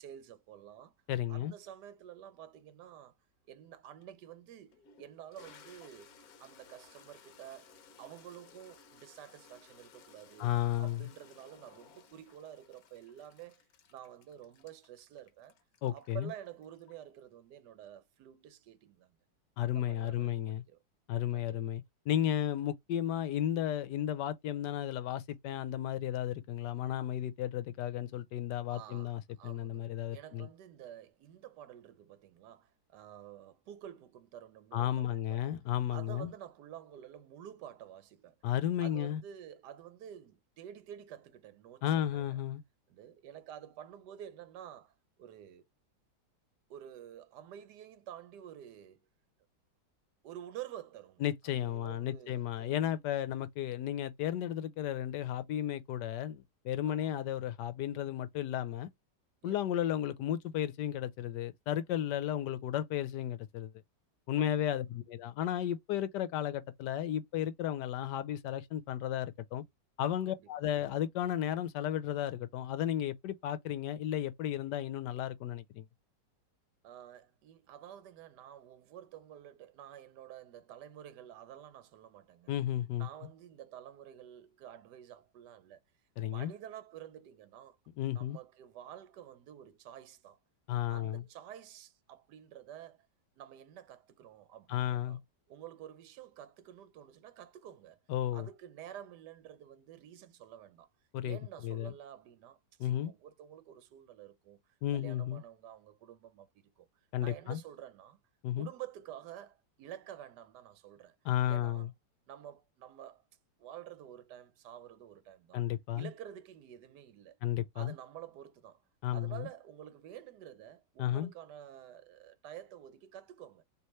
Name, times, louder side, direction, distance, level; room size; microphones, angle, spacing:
voice 1, 0.0-0.9 1.3-3.2 3.5-6.1 6.4-10.5 10.8-13.6 13.9-15.6 15.9-19.2 19.6-20.8 21.3-21.6 28.7-35.5 35.9-38.4 38.8-42.4 42.9-45.6 46.7-49.1 50.2-52.8 56.9-57.3 59.4-59.6 64.4-64.7 70.3-70.5 76.8-82.5 83.0-85.8 86.3-87.8 88.1-90.4 90.9-93.1 93.4-95.2 95.5-98.0 98.3-100.9 101.2-104.6 104.9-106.9 107.2-108.2 108.6-111.2 111.5-111.9 112.3-113.3 113.6-115.6 115.9-117.4 117.7-118.8 119.1-123.6, right 10 dB, 75° right, 1.2 m, -50 dB
voice 2, 1.1-1.5 10.4-11.1 15.8-16.3 19.6-20.6 21.1-30.5 34.7-36.3 38.4-39.2 41.8-42.6 51.2-58.9 59.4-63.7 64.3-69.6 70.0-75.8 82.5-83.1 86.2-86.5 88.0-88.4 90.7-91.2 94.7-95.2 98.1-98.5 101.1-101.4 101.6-101.9 102.8-103.1 104.8-105.4 107.1-107.6 108.4-108.7 111.2-111.9 115.5-116.1 117.4-117.9 119.0-119.5 121.0-121.3, left 11 dB, 80° left, 1.2 m, -33 dB
Toilet flush, 4.0-4.1 4.7-17.2, left 5 dB, 60° left, 1.3 m, -59 dB
4.7 x 2.8 x 3.0 m
omnidirectional pair, 1.9 m